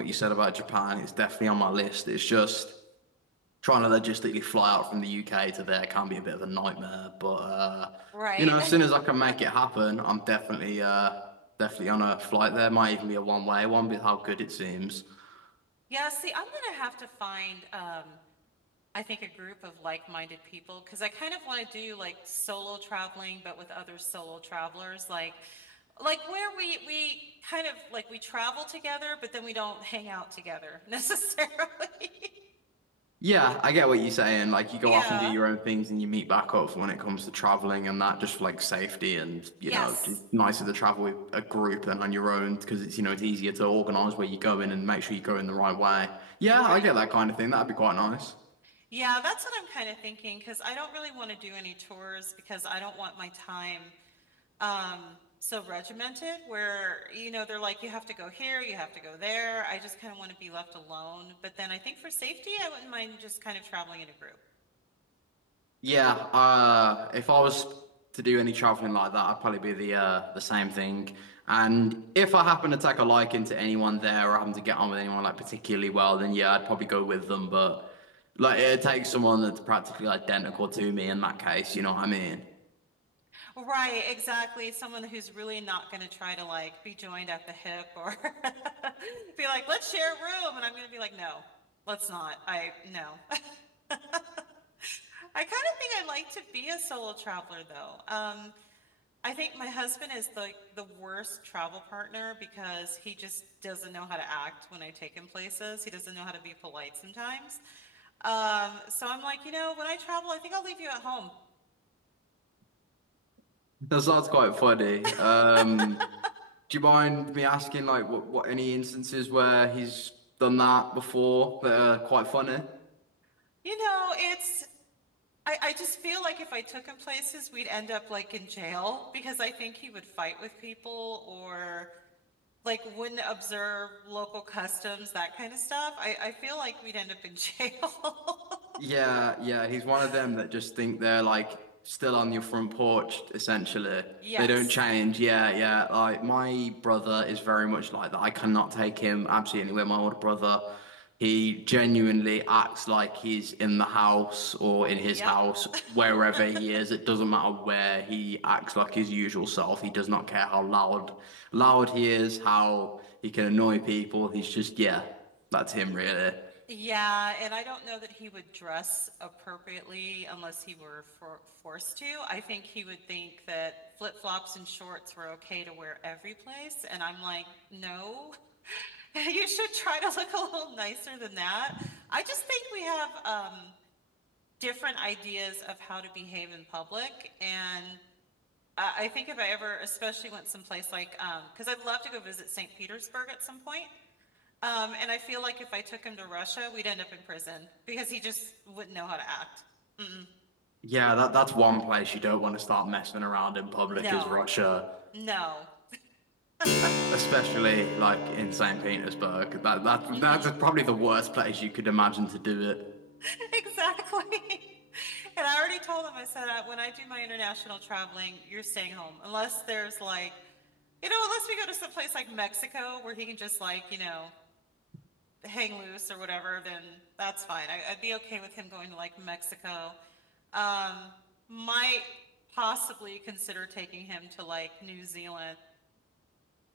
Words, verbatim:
what you said about Japan, it's definitely on my list. It's just trying to logistically fly out from the U K to there can be a bit of a nightmare. But, uh, right. you know, as soon as I can make it happen, I'm definitely uh, definitely on a flight there. Might even be a one-way one with how good it seems. Yeah, see, I'm going to have to find, um, I think, a group of like-minded people, because I kind of want to do, like, solo traveling, but with other solo travelers, like, like where we, we kind of, like, we travel together, but then we don't hang out together necessarily. Yeah, I get what you're saying. Like, you go yeah. off and do your own things and you meet back up when it comes to traveling and that, just for, like, safety and, you yes. know, it's nicer to travel with a group than on your own because it's, you know, it's easier to organise where you go in and make sure you go in the right way. Yeah, right. I get that kind of thing. That'd be quite nice. Yeah, that's what I'm kind of thinking, because I don't really want to do any tours because I don't want my time um, so regimented where, you know, they're like, you have to go here, you have to go there. I just kind of want to be left alone. But then I think for safety, I wouldn't mind just kind of traveling in a group. Yeah, uh, if I was to do any traveling like that, I'd probably be the uh, the same thing. And if I happen to take a liking to anyone there or happen to get on with anyone like particularly well, then yeah, I'd probably go with them. But like, it takes someone that's practically identical to me in that case, you know what I mean? Right, exactly. Someone who's really not going to try to, like, be joined at the hip or be like, let's share a room. And I'm going to be like, no, let's not. I, no. I kind of think I'd like to be a solo traveler, though. Um, I think my husband is the, the worst travel partner because he just doesn't know how to act when I take him places. He doesn't know how to be polite sometimes. Um, so I'm like, you know, when I travel, I think I'll leave you at home. That sounds quite funny. Um, do you mind me asking, like, what, what any instances where he's done that before that are quite funny? You know, it's, I, I just feel like if I took him places, we'd end up, like, in jail because I think he would fight with people or, like, wouldn't observe local customs, that kind of stuff. I, I feel like we'd end up in jail. yeah, yeah, he's one of them that just think they're, like, still on your front porch, essentially. Yes. They don't change. Yeah, yeah. Like, my brother is very much like that. I cannot take him absolutely anywhere. My older brother, he genuinely acts like he's in the house or in his yep. house, wherever he is. It doesn't matter where. He acts like his usual self. He does not care how loud, loud he is, how he can annoy people. He's just, yeah, that's him, really. Yeah, and I don't know that he would dress appropriately unless he were for, forced to. I think he would think that flip-flops and shorts were okay to wear every place, and I'm like, no, you should try to look a little nicer than that. I just think we have um, different ideas of how to behave in public, and uh, I think if I ever especially went someplace like, because um, I'd love to go visit Saint Petersburg at some point. Um, and I feel like if I took him to Russia, we'd end up in prison because he just wouldn't know how to act. Mm-mm. Yeah, that, that's one place you don't want to start messing around in public no. is Russia. No. Especially like in Saint Petersburg. That, that, mm-hmm. That's probably the worst place you could imagine to do it. Exactly. And I already told him, I said, uh, when I do my international traveling, you're staying home. Unless there's like, you know, unless we go to some place like Mexico where he can just like, you know, hang loose or whatever, then that's fine. I, I'd be okay with him going to like Mexico. Um, might possibly consider taking him to like New Zealand.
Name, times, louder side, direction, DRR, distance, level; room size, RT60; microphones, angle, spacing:
voice 1, 0.0-2.6 3.6-7.9 8.4-11.2 11.6-15.0 33.2-48.3 65.8-67.6 68.1-77.8 78.4-82.4 113.9-116.0 116.7-120.1 120.4-122.6 138.8-141.4 141.9-144.0 144.4-162.9 163.3-165.1 165.5-166.3 200.8-204.8 207.1-212.8, right 3 dB, 80° right, 8 dB, 1.3 m, -26 dB
voice 2, 8.1-8.7 15.9-18.2 18.9-27.2 27.4-31.7 33.7-33.8 34.8-35.4 39.6-40.1 46.7-46.8 48.6-53.9 54.6-64.4 83.3-88.3 88.8-91.4 91.9-93.6 94.8-98.5 99.2-111.3 115.0-115.9 123.6-124.7 125.5-131.8 132.6-138.3 139.9-140.3 144.2-144.5 155.0-155.3 155.7-155.9 166.7-171.4 171.6-173.7 174.0-177.4 177.7-178.4 178.6-183.7 184.6-187.1 187.4-188.0 188.8-193.9 194.6-199.4 200.0-200.3 204.0-204.4 205.1-205.7 210.1-210.5 213.2-214.6 214.9-220.3 221.0-224.3 225.4-229.9 230.5-231.1 231.5-232.0 232.5-235.6, right 3 dB, 10° right, 3 dB, 1.6 m, -35 dB
Keyboard (musical), 206.6-214.0, left 3 dB, 70° left, 3.8 m, -35 dB
28.0 x 19.5 x 6.1 m, 0.83 s
head